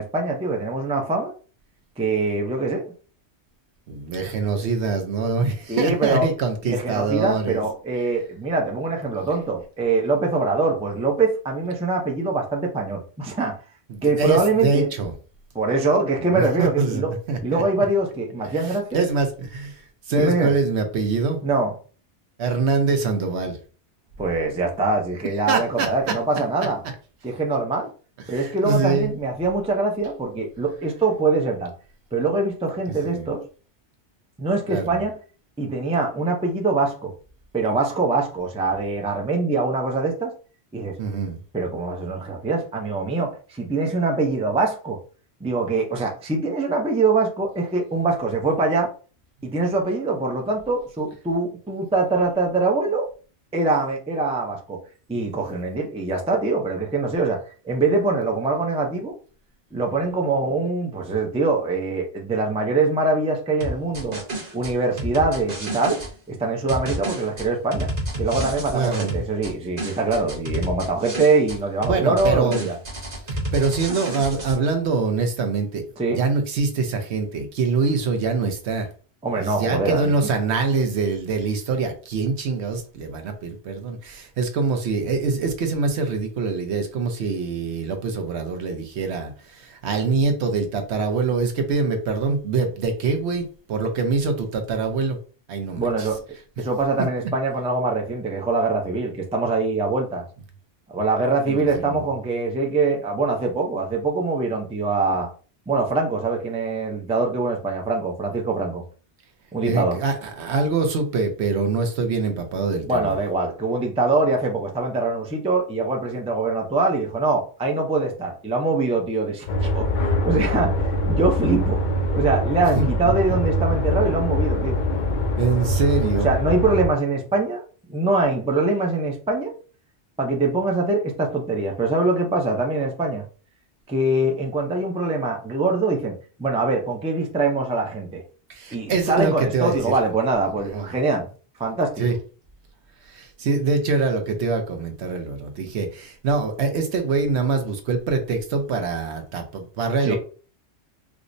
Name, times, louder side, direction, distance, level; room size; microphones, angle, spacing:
voice 1, 0.0-1.3 2.0-2.8 5.7-6.2 6.7-13.6 14.0-14.9 15.5-17.1 17.4-19.0 20.2-20.5 21.4-21.7 24.2-26.8 27.2-27.9 28.3-31.7 32.1-33.4 34.4-35.1 35.6-37.1 37.5-40.3 40.7-40.9 41.5-45.0 45.4-48.9 49.4-53.1 53.5-54.8 55.1-59.2 59.7-64.2 64.5-66.0 66.3-67.9 68.2-72.8 76.0-76.2 79.2-80.3 95.8-96.2 96.6-100.2 100.9-105.3 105.7-108.8 109.5-110.0 112.9-120.8 121.1-121.8 122.1-124.8 126.2-127.6 127.9-129.5 130.2-133.2 133.9-136.1 136.4-138.2 138.7-141.3 141.6-142.1 150.0-150.2, right 3 dB, 10° right, 0.4 m, -23 dB
voice 2, 3.9-7.6 13.9-15.1 16.2-17.6 18.5-21.4 22.4-23.6 25.5-26.2 28.3-29.2 33.0-33.3 34.7-35.0 41.0-41.4 68.7-69.2 71.9-72.7 73.2-75.8 76.1-78.9 79.3-95.2 95.5-96.1 97.2-97.3 101.5-102.1 109.6-113.1 122.7-123.1 125.4-126.3 138.5-139.9 140.6-141.0 142.0-142.1 143.0-150.2, right 4 dB, 70° right, 1.0 m, -24 dB
sound 1, 63.6-66.1 66.7-69.5 69.8-71.6 71.8-74.6, right 1 dB, 40° right, 1.1 m, -30 dB
sound 2, 119.5-126.9, left 1 dB, 55° left, 0.5 m, -23 dB
4.7 x 2.0 x 2.6 m
omnidirectional pair, 1.2 m